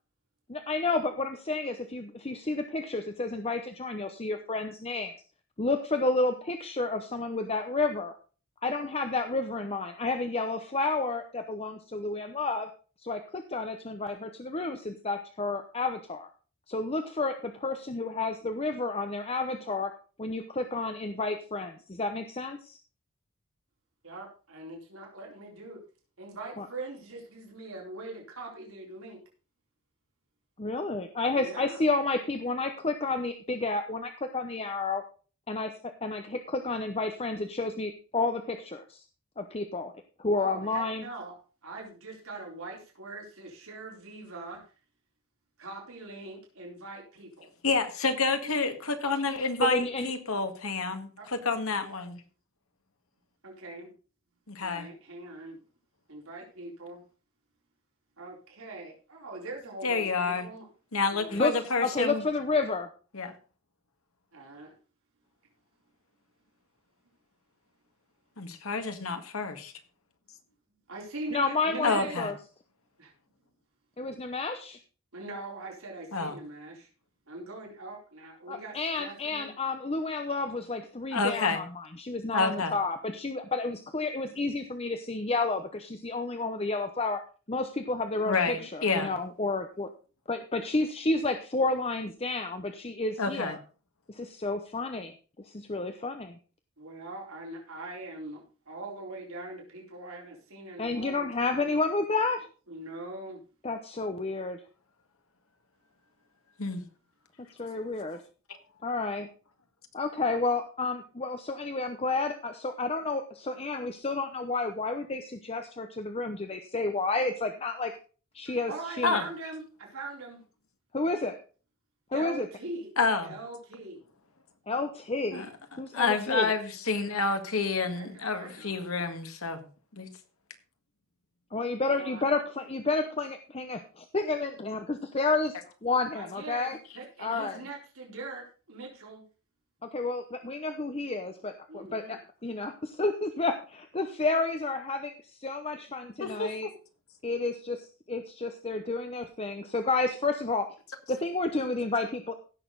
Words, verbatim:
No, I know, but what I'm saying is if you if you see the pictures, it says invite to join, you'll see your friends' names. Look for the little picture of someone with that river. I don't have that river in mind. I have a yellow flower that belongs to Luann Love, so I clicked on it to invite her to the room since that's her avatar. So look for the person who has the river on their avatar when you click on invite friends. Does that make sense? Yeah, and it's not letting me do it. Invite what? Friends just gives me a way to copy the link. Really? I has, yeah. I see all my people when I click on the big app, when I click on the arrow and I and I hit click on invite friends, it shows me all the pictures of people who are oh, online. No, I've just got a white square. It says share Viva, copy link, invite people. Yeah, so go to click on the invite so people, Pam. Click on that one. Okay. Okay. Right, hang on. Invite people. Okay. Oh, there's a whole There you are. People. Now look for look, the person. Okay, look for the river. Yeah. Uh, I'm surprised it's not first. I see. No, mine wasn't oh, okay. first. It was Nimesh? No, I said I see oh. Nimesh. I'm going up now. We got uh, and and um, Luann Love was like three okay. down on mine. She was not okay. on the top, but she but it was clear. It was easy for me to see yellow because she's the only one with a yellow flower. Most people have their own right. picture, yeah. you know, or, or but but she's she's like four lines down, but she is okay. here. This is so funny. This is really funny. Well, I I am all the way down to people I haven't seen in. And you don't have anyone with that? No. That's so weird. Hmm. That's very weird. All right. Okay. Well, um, well, so anyway, I'm glad. Uh, so I don't know. So Anne, we still don't know why. Why would they suggest her to the room? Do they say why? It's like not like she has. Oh, she I found has, him. I found him. Who is it? Who L T. Is it? Oh. L T. L T. Who's I've L T? I've seen L T in a few rooms, so. It's... Well, you better you better play you better play ping it ping it in Pam because the fairies want him. Okay. All right. He's next to Derek Mitchell. Okay, well we know who he is, but but you know, so the fairies are having so much fun tonight. It is just it's just they're doing their thing. So guys, first of all, the thing we're doing with the invite people,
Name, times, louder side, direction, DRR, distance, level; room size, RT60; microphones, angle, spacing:
voice 1, 0.5-5.1 5.6-8.1 8.6-12.7 13.0-16.3 16.7-19.9 20.2-22.8 26.6-26.7 30.6-35.0 35.5-39.0 39.4-39.9 40.2-41.0 49.6-50.1 61.3-62.9 71.3-72.3 74.0-74.8 78.5-87.2 87.5-89.9 90.3-93.6 94.1-95.1 95.4-96.4 100.8-102.5 103.6-104.6 107.6-108.2 108.8-109.3 109.9-117.9 118.3-118.7 119.0-119.2 120.9-121.3 122.1-122.5 124.7-125.5 125.8-126.5 131.5-135.5 135.8-136.8 137.2-137.6 139.9-146.7 147.2-150.7 151.1-152.3, left 3 dB, 30° left, 7 dB, 0.8 m, -31 dB
voice 2, 24.0-25.8 26.2-29.2 31.4-31.8 40.4-41.3 41.6-44.6 45.6-47.5 48.4-48.5 51.2-51.3 53.4-53.9 54.6-55.6 56.1-57.0 58.2-60.7 61.1-61.5 64.3-64.7 70.9-72.2 73.0-73.1 75.1-76.9 77.3-79.5 96.8-101.7 102.7-103.4 118.4-120.4 122.1-122.9 123.2-124.0 127.9-128.0 128.3-128.8 131.9-132.2 136.1-139.2 141.7-142.2, right 2 dB, 85° right, -2 dB, 4.1 m, -42 dB
voice 3, 47.6-52.2 54.5-54.9 59.8-60.5 60.9-62.2 63.1-63.3 68.4-69.7 71.8-72.3 76.1-76.3 81.1-81.6 82.3-82.7 88.3-89.1 93.2-93.6 106.6-106.8 119.0-119.2 123.0-123.3 125.3-125.5 125.9-129.6 130.0-130.1 146.2-146.7, left 4 dB, 90° left, 7 dB, 1.8 m, -29 dB
16.0 x 6.7 x 3.9 m, 0.36 s
head